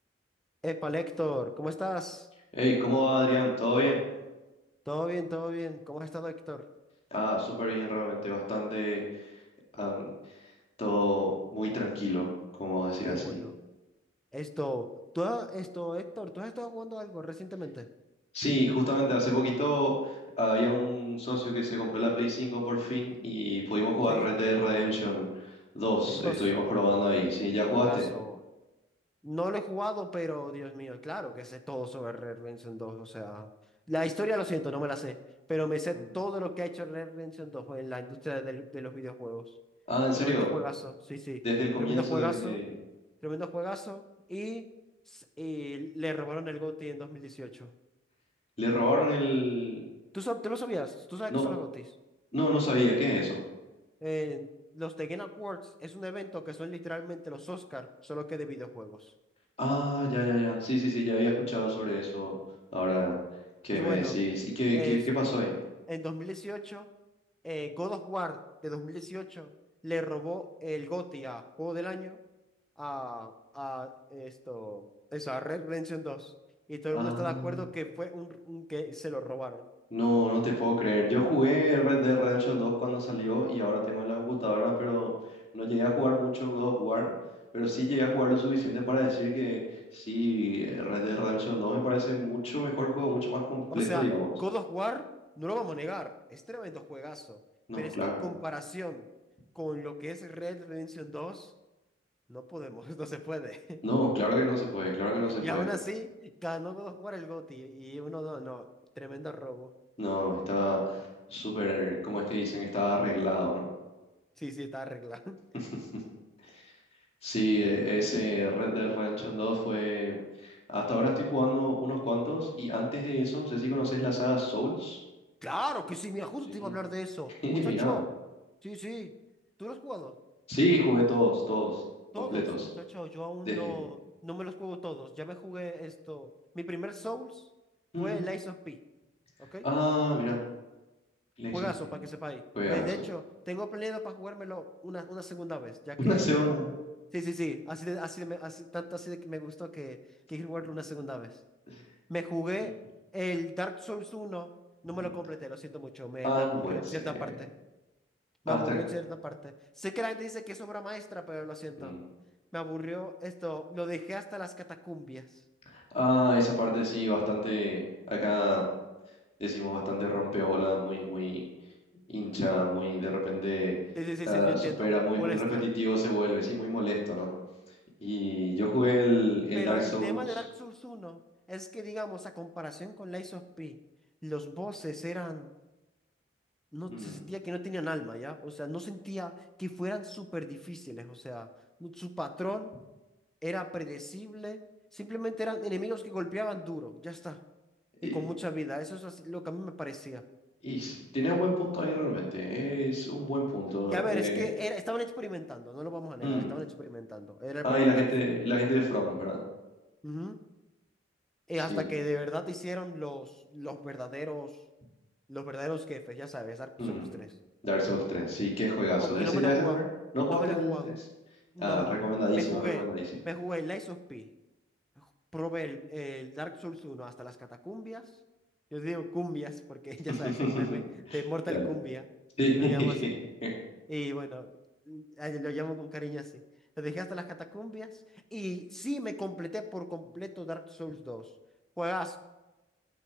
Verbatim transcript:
Epa, Héctor, ¿cómo estás? Hey, ¿cómo va Adrián? ¿Todo bien? Todo bien, todo bien. ¿Cómo has estado, Héctor? Ah, súper bien, realmente, bastante, am, todo muy tranquilo, como decir Qué así. bueno. Esto, tú has, esto, Héctor, ¿tú has estado jugando algo recientemente? Sí, justamente hace poquito había un socio que se compró la Play cinco por fin y pudimos jugar Red ¿Sí? Dead Redemption dos. Esto Estuvimos sí, probando ahí. Sí, ¿ya jugaste? juegazo. No lo he jugado, pero Dios mío, claro que sé todo sobre Red Redemption dos. O sea, la historia lo siento, no me la sé, pero me sé todo lo que ha hecho Red Redemption dos en la industria del- de, los videojuegos. Ah, ¿en Tremendo serio? juegazo, sí, Desde el sí. Tremendo comienzo, juegazo, desde... tremendo juegazo. Y, y le robaron el GOTY en dos mil dieciocho. Le robaron el... ¿Tú, sab- tú lo sabías? ¿Tú sabes qué son los No, GOTYs? no, no sabía. ¿Qué es eso? Eh, los The Game Awards es un evento que son literalmente los Oscar, solo que de videojuegos. Ah, ya, ya, ya. Sí, sí, sí, ya había escuchado sobre eso ahora Y que me bueno, decís. ¿Y qué, qué, qué pasó ahí? esto, en dos mil dieciocho, eh, God of War de dos mil dieciocho le robó el GOTY a Juego del Año a, a esto, eso, a Red Redemption dos. Y todo el mundo está de acuerdo Ah, que fue un, un- que se lo robaron. no, no te puedo creer. Yo jugué Red Dead Redemption dos cuando salió y ahora tengo la computadora, pero no llegué a jugar mucho God of War, pero sí llegué a jugar lo suficiente para decir que sí, Red Dead Redemption dos me parece mucho mejor juego, mucho más O completo, sea, digamos. God of War, no lo vamos a negar, es tremendo juegazo, pero No, es que en claro. comparación con lo que es Red Redemption dos, no podemos, no se puede. No, claro que no se puede, claro que no se Y aún puede. así, ganó God of War el GOTY y uno no, no, tremendo robo. No, está súper, ¿cómo es que dicen? Está arreglado, ¿no? Sí, sí, está arreglado. Sí, e- ese Red Dead Redemption dos fue... Hasta ahora estoy jugando unos cuantos y antes de eso, no sé si conoces la saga Souls. Claro que sí, mira, justo te iba a Sí. hablar de eso. Ya. Muchacho, sí, sí, ¿tú lo has jugado? Sí, jugué todos, todos, Todos, completos. muchacho, yo aún Desde... no, no me los juego todos. Ya me jugué esto. Mi primer Souls fue Ujú. Lies of P, ¿ok? Ah, mira, Lies of Juegazo, para que P. sepáis. Eh, de Juegazo. hecho, tengo planeado para jugármelo una, una segunda vez, ya Una que... segunda. Sí, sí, sí, así de, así de me- así- tanto así de que me gustó que, que quiero jugarlo una segunda vez. Me jugué el Dark Souls uno, no me lo completé, lo siento mucho, me, me Ah, no aburrió puede en cierta ser. parte. Me aburrió en Hasta... cierta parte. Sé que la gente dice que es obra maestra, pero lo siento. Mm. Me aburrió esto, lo dejé hasta las catacumbias. Ah, esa parte sí, bastante... Acá decimos bastante rompeola, muy, muy hincha, muy de repente Sí, sí, sí, sí, yo ah, supera, entiendo, muy, muy molesta. repetitivo se vuelve, sí, muy molesto, ¿no? Y yo jugué el, el Pero Dark el tema de Dark Souls. Souls uno es que, digamos, a comparación con Lies of P, los bosses eran, no se Mm, sentía que no tenían alma, ¿ya? O sea, no sentía que fueran súper difíciles, o sea, su patrón era predecible, simplemente eran enemigos que golpeaban duro, ya está, y con y, mucha vida, eso es así lo que a mí me parecía. y s- tiene un buen punto ahí realmente, es un buen Y a punto. ver, es que eh, era- estaban experimentando, no lo vamos a negar, estaban mm. experimentando, era el Ah, y la primer gente, la gente de From, ¿verdad? Ujú. Y hasta que Sí. de verdad hicieron los, los verdaderos, los verdaderos jefes, ya sabes, Dark Souls Mm. tres. Dark Souls tres, sí, qué juegazo. Aunque no ¿Ese me lo he ya es jugar? jugado, ¿No no me lo he jugaste el tres? jugado. Ah, No, me recomendadísimo, jugué, recomendadísimo. me jugué Lies of P, probé el, el Dark Souls uno hasta las catacumbias. Yo digo cumbias porque ya sabes, el meme de Mortal Claro. Cumbia. Lo llamo así. Sí. Y bueno, eh, lo llamo con cariño así. Lo dejé hasta las catacumbias. Y sí me completé por completo Dark Souls dos. Juegazo.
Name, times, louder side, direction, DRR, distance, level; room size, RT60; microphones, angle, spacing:
voice 1, 0.6-2.3 4.9-6.7 13.1-13.5 14.3-17.9 24.1-24.3 26.1-26.5 27.8-28.4 29.2-33.5 33.9-35.2 35.5-39.5 40.2-41.4 41.8-42.6 43.2-44.0 44.3-44.7 45.1-47.7 50.1-51.8 54.0-54.5 54.7-59.1 63.7-64.2 64.8-65.1 65.9-66.9 67.4-69.5 69.8-72.2 72.8-76.3 76.7-79.6 93.7-94.1 94.4-95.1 95.4-97.4 97.8-99.0 99.6-101.5 102.3-103.8 105.2-108.7 109.0-109.7 114.4-115.4 125.4-127.3 127.6-128.1 128.6-129.1 129.6-130.1 132.1-134.0 134.2-137.4 138.0-138.8 139.5-139.7 141.5-146.4 147.1-150.0 150.3-151.3 152.1-152.8 153.1-154.5 154.8-157.5 158.4-161.9 162.5-165.3 173.9-175.6 179.5-181.2 181.5-183.8 184.2-185.5 186.7-191.5 191.8-192.7 193.4-194.6 194.9-197.4 198.0-200.2 203.9-208.1 210.0-210.4 211.5-214.5 215.3-217.3 219.0-219.8 220.2-221.0 221.5-222.0 222.3-222.9 223.2-224.3 225.0-225.1 225.3-228.1 228.7-230.8 231.1-232.0 232.5-233.1 233.9-234.5 234.9-236.3 236.8-237.9 238.3-241.3 241.8-242.2, equal, ahead, 6 dB, 0.7 m, -37 dB
voice 2, 2.5-4.0 7.1-9.0 9.8-10.1 10.8-12.3 12.6-13.4 18.3-28.1 39.9-40.5 41.4-42.7 48.6-49.8 51.3-51.4 52.3-53.4 59.6-62.3 62.7-63.2 63.6-65.5 76.9-77.6 79.9-85.1 85.5-87.1 87.5-89.6 89.9-94.3 97.7-98.2 103.8-105.7 110.0-111.0 111.3-113.7 117.2-120.2 120.4-125.0 126.6-126.7 127.4-128.0 130.5-131.8 132.2-132.7 133.5-133.8 137.9-138.2 139.6-140.4 141.4-141.6 142.6-143.0 146.0-146.7 151.7-151.8 156.2-156.9 158.5-158.7 161.8-162.0 165.7-168.6 169.4-171.4 172.1-173.7 174.3-175.5 175.7-177.3 178.0-180.4 186.9-187.1 198.0-198.2 200.6-204.4 206.2-206.5 207.6-209.4 211.7-211.8 216.8-217.1 217.6-219.8 220.1-220.9 221.6-223.0 230.4-230.8 231.1-231.2 231.5-231.7 232.4-232.9 233.4-233.5, left 1 dB, 35° left, -2 dB, 2.2 m, -28 dB
9.7 x 8.0 x 4.9 m, 1.0 s
head